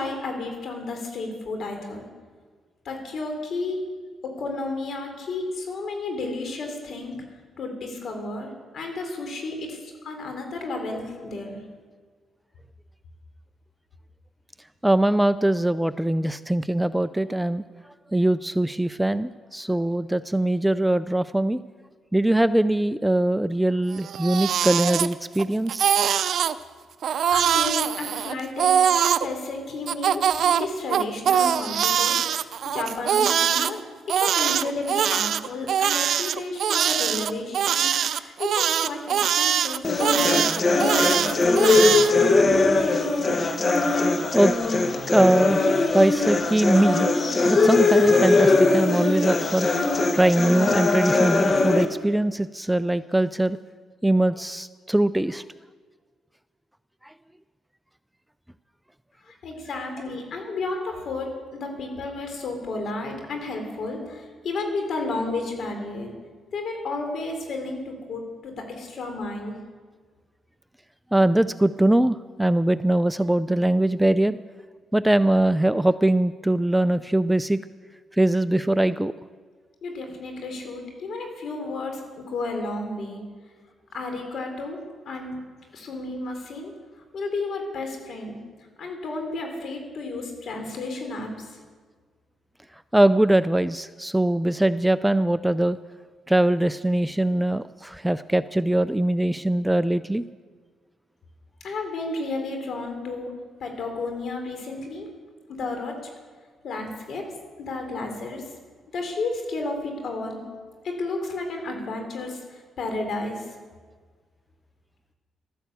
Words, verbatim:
away from the street food, I thought. Takoyaki, okonomiyaki, so many delicious things to discover, and the sushi, it's on another level there. Uh, my mouth is uh, watering just thinking about it. I'm a huge sushi fan, so that's a major uh, draw for me. Did you have any uh, real unique culinary experience? Yes, I tried a sasaki meal, which is traditional onigiri, Japanese style. It was incredibly colorful and I still pay for the reservation. It was quite expensive though. Oh, uh, kaiseki meal. That sounds very fantastic. I'm always up for trying new and traditional food experience. It's uh, like culture immersed through taste. Exactly, and beyond the food, the people were so polite and helpful, even with the language barrier. They were always willing to go to the extra mile. Uh, that's good to know. I'm a bit nervous about the language barrier, but I'm uh, ho- hoping to learn a few basic phrases before I go. You definitely should. Even a few words go a long way. Arigato and sumimasen will be your best friend, and don't be afraid to use translation apps. Uh, good advice. So, besides Japan, what other travel destination uh, have captured your imagination uh, lately? I have been really drawn to Patagonia recently. The rugged landscapes, the glaciers, the sheer scale of it all. It looks like an adventure's paradise.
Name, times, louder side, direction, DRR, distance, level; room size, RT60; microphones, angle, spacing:
voice 1, 0.0-2.1 2.9-3.8 4.4-7.2 7.6-11.6 27.3-28.8 29.2-32.3 32.7-33.8 34.1-41.9 59.3-66.1 66.5-69.6 79.8-83.2 83.9-84.8 85.1-85.4 85.7-86.7 87.1-88.4 88.8-91.3 101.6-103.3 103.6-105.1 105.5-106.0 106.6-107.3 107.6-108.4 108.9-110.4 110.8-112.4 112.8-113.4, left 2 dB, 60° left, 4 dB, 3.9 m, -32 dB
voice 2, 14.8-17.6 18.1-21.6 22.1-25.9 44.3-44.5 45.1-45.6 45.9-47.1 47.5-49.7 50.1-53.6 54.0-55.4 57.0-57.1 71.1-74.4 74.9-77.6 78.1-79.1 92.9-95.8 96.3-100.2, right 1 dB, 5° right, 14 dB, 0.4 m, -22 dB
Crying sobbing, 24.0-25.4 25.7-26.5 27.0-29.3 29.9-33.7 34.1-42.1, right 9 dB, 65° right, 0.6 m, -22 dB
sound 1, 39.8-51.9, left 3 dB, 40° left, 1.5 m, -20 dB
13.0 x 13.0 x 8.1 m, 1.5 s
cardioid pair, 90°, 0 cm